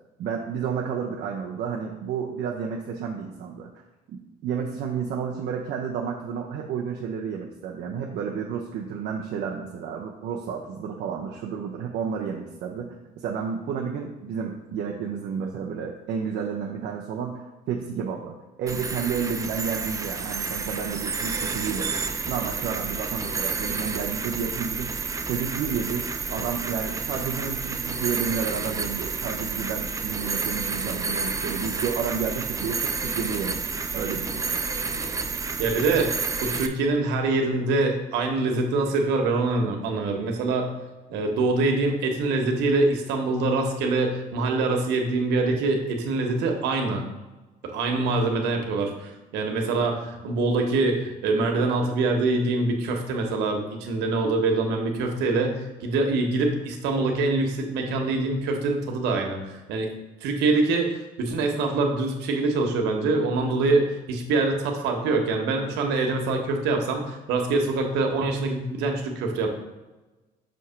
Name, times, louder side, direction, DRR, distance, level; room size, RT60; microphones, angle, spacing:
voice 1, 0.2-3.7 4.1-21.9 22.2-34.6, right 6 dB, 75° right, -1 dB, 0.7 m, -31 dB
sound 1, 18.7-36.7, right 4 dB, 20° right, 0.4 m, -30 dB
voice 2, 35.6-40.7 41.1-47.0 47.6-59.9 60.2-69.5, right 3 dB, 90° right, 3 dB, 1.1 m, -24 dB
6.2 x 2.9 x 5.6 m, 1.1 s
cardioid pair, 110°, 17 cm